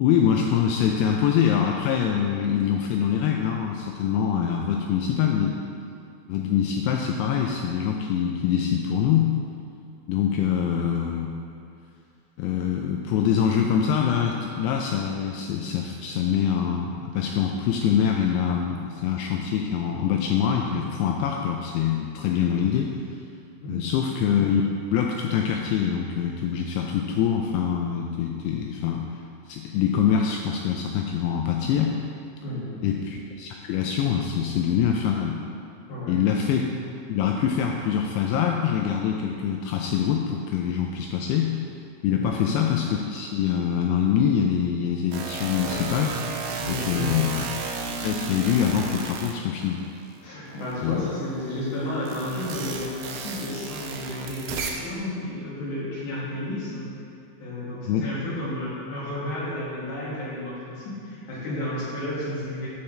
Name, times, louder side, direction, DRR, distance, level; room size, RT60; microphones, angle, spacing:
voice 1, 0.0-5.6 6.3-9.3 10.1-11.3 12.4-22.9 23.7-31.9 32.8-35.4 36.1-36.6 37.1-41.6 42.0-46.2 46.7-47.5 48.0-49.8 50.8-51.0 57.9-58.1, left 8 dB, 85° left, 2 dB, 2.4 m, -24 dB
voice 2, 32.4-32.8 35.9-36.2 36.5-36.6 42.1-42.4 46.6-47.1 50.2-56.9 57.4-62.7, left 1 dB, 50° left, -8 dB, 2.8 m, -32 dB
sound 1, 45.1-50.1 50.5-54.9, right 4 dB, 80° right, 2.5 m, -34 dB
13.0 x 5.5 x 3.3 m, 2.5 s
omnidirectional pair, 5.1 m